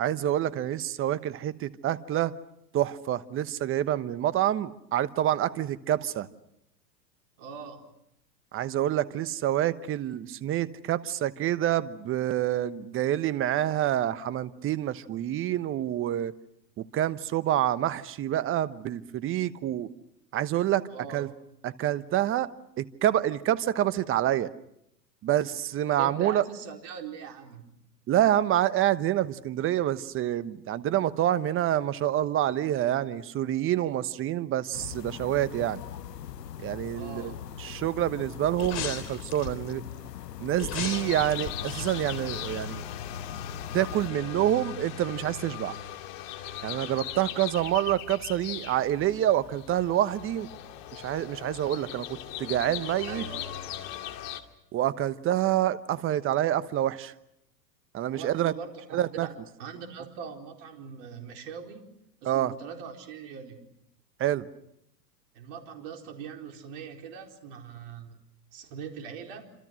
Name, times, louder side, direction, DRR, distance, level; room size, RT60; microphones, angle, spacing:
voice 1, 0.0-2.3 2.7-6.3 8.5-16.3 16.8-19.9 20.3-20.8 21.1-21.3 21.6-22.5 22.8-24.5 25.2-26.4 28.1-35.8 36.6-37.3 37.6-39.8 40.4-42.9 43.7-45.7 46.6-50.5 50.9-53.3 54.7-57.1 57.9-58.5 58.9-59.3 62.2-62.5 64.2-64.5, right 12 dB, 25° right, 15 dB, 1.1 m, -27 dB
voice 2, 7.4-7.9 20.9-21.2 26.0-27.8 37.0-37.4 44.3-44.5 53.1-53.7 58.1-63.6 65.3-68.2 68.5-69.5, right 6 dB, 50° right, 3 dB, 4.4 m, -42 dB
sound 1, 34.7-44.1, left 10 dB, 75° left, 1.2 m, -41 dB
sound 2, 38.6-39.7 40.6-43.0 43.3-43.4, left 8 dB, 30° left, 3.7 m, -37 dB
sound 3, 40.9-54.4, left 10 dB, 50° left, 2.6 m, -39 dB
28.0 x 27.0 x 6.4 m, 0.79 s
hypercardioid pair, 110°, 50 cm